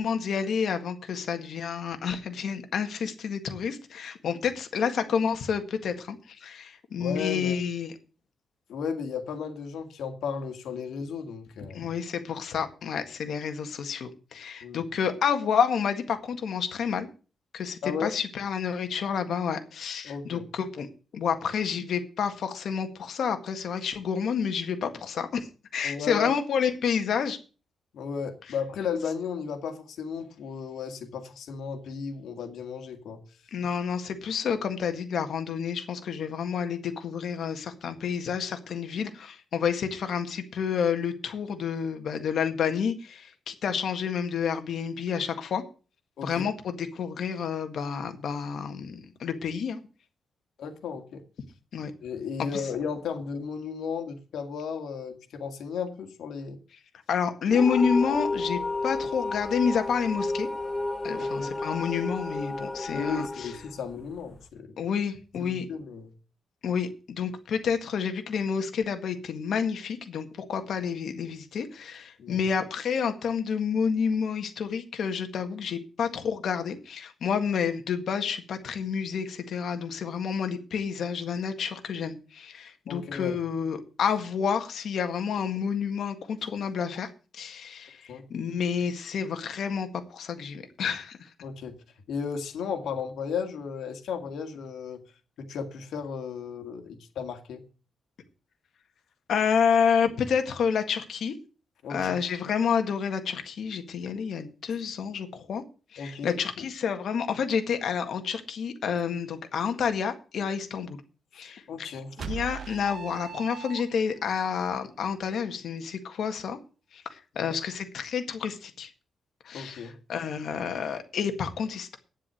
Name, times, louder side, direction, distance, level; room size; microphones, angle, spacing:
voice 1, 0.0-7.9 11.7-17.1 17.5-20.9 21.1-25.5 25.7-27.4 33.5-45.6 46.2-49.8 51.7-51.9 57.1-60.5 61.0-63.5 64.8-65.6 66.6-87.1 87.3-91.3 99.3-101.3 101.9-105.6 105.9-111.0 111.3-111.6 112.2-116.6 116.9-118.9 119.4-122.0, left 7 dB, 65° left, 1.8 m, -29 dB
voice 2, 7.0-7.6 8.7-11.8 14.6-14.8 17.8-18.1 20.0-20.5 25.8-26.3 27.9-33.2 46.2-46.4 50.6-51.2 52.0-56.6 61.1-61.5 62.9-64.8 65.3-66.1 72.2-72.4 82.9-83.4 88.1-88.2 91.4-91.7 92.1-95.0 95.4-97.6 101.8-102.2 106.0-106.4 111.7-112.2 117.4-117.5 119.5-119.9, left 6 dB, 85° left, 2.0 m, -34 dB
sound 1, 57.5-64.4, left 2 dB, 15° left, 0.9 m, -31 dB
sound 2, 112.2-114.3, right 7 dB, 50° right, 1.1 m, -38 dB
9.7 x 7.6 x 7.8 m
wide cardioid pair, 145°, 0 cm